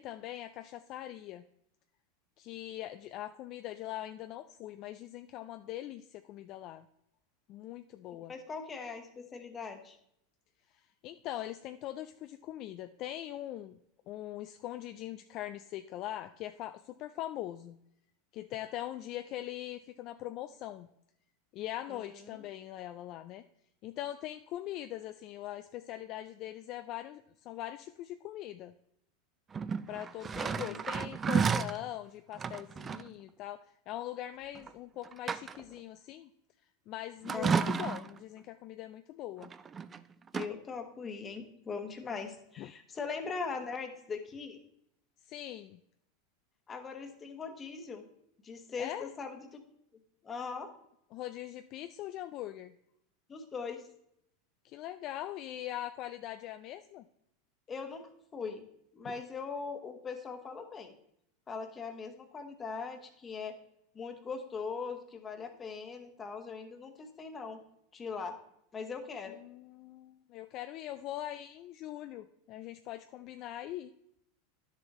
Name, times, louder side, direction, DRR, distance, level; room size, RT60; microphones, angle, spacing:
voice 1, 0.0-1.4 2.4-6.9 7.5-8.3 10.7-13.8 14.1-17.8 18.3-20.9 21.5-23.4 23.8-28.7 29.9-36.3 36.9-39.5 42.6-42.7 45.3-45.8 48.8-49.1 51.1-52.7 54.6-57.0 59.0-59.2 69.3-73.9, left 13 dB, 50° left, 10 dB, 0.3 m, -42 dB
voice 2, 8.3-10.0 21.9-22.4 30.4-30.8 37.3-37.7 40.3-44.6 46.7-48.0 48.4-49.6 50.2-50.7 53.3-53.9 57.7-58.6 58.9-60.9 61.5-63.6 63.9-67.6 67.9-68.4 68.7-69.4, left 5 dB, 25° left, 6 dB, 1.2 m, -40 dB
sound 1, 29.5-31.8 32.3-33.1 34.6-34.7 35.0-35.8 37.2-38.2 39.4-40.0 40.3-40.5, right 6 dB, 25° right, 0.3 m, -32 dB
10.5 x 6.7 x 3.0 m, 0.77 s
hypercardioid pair, 105°, 0 cm